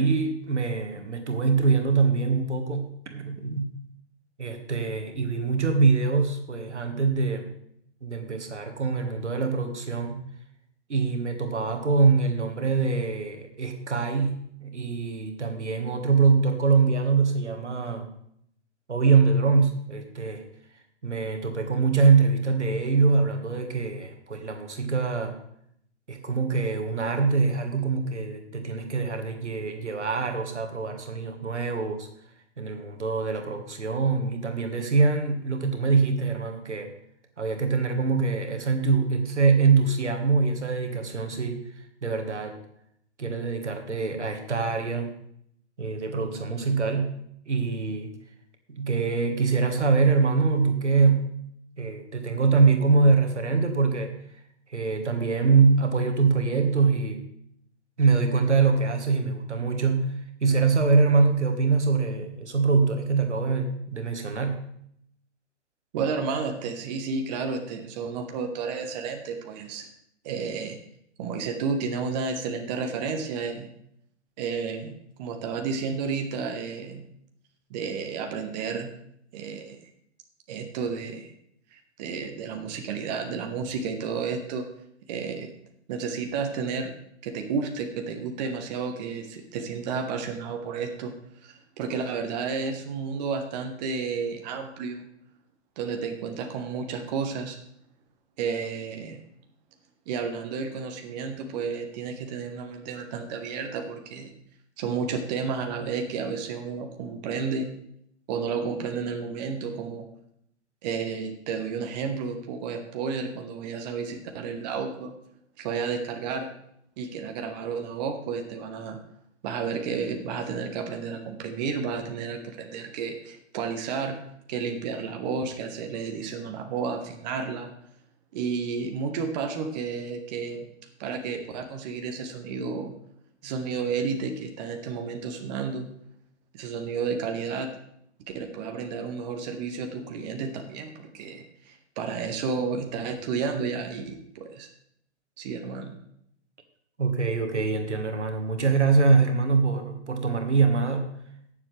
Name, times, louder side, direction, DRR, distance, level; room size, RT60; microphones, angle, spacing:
voice 1, 0.0-3.7 4.4-7.5 8.0-10.2 10.9-18.1 18.9-20.5 21.0-25.4 26.1-32.1 32.6-36.9 37.4-41.6 42.0-42.6 43.2-45.2 45.8-47.2 47.5-48.1 48.7-51.4 51.8-54.1 54.7-57.2 58.0-60.1 60.4-64.7 147.0-151.1, right 4 dB, 80° right, 5 dB, 1.7 m, -24 dB
voice 2, 65.9-69.9 70.2-70.8 71.2-73.7 74.4-77.0 77.7-78.9 79.3-79.9 80.5-81.3 81.7-84.7 85.1-85.5 85.9-86.9 87.2-91.1 91.4-95.1 95.8-97.6 98.4-99.2 100.1-104.3 104.8-107.7 108.3-110.1 110.8-115.1 115.6-116.5 117.0-119.0 119.4-124.2 124.5-127.7 128.3-130.7 131.0-132.9 133.4-135.9 136.5-137.7 138.3-144.7 145.4-146.0, right 5 dB, 40° right, 4 dB, 1.4 m, -31 dB
18.0 x 7.2 x 3.4 m, 0.70 s
figure-of-eight pair, 120°, 34 cm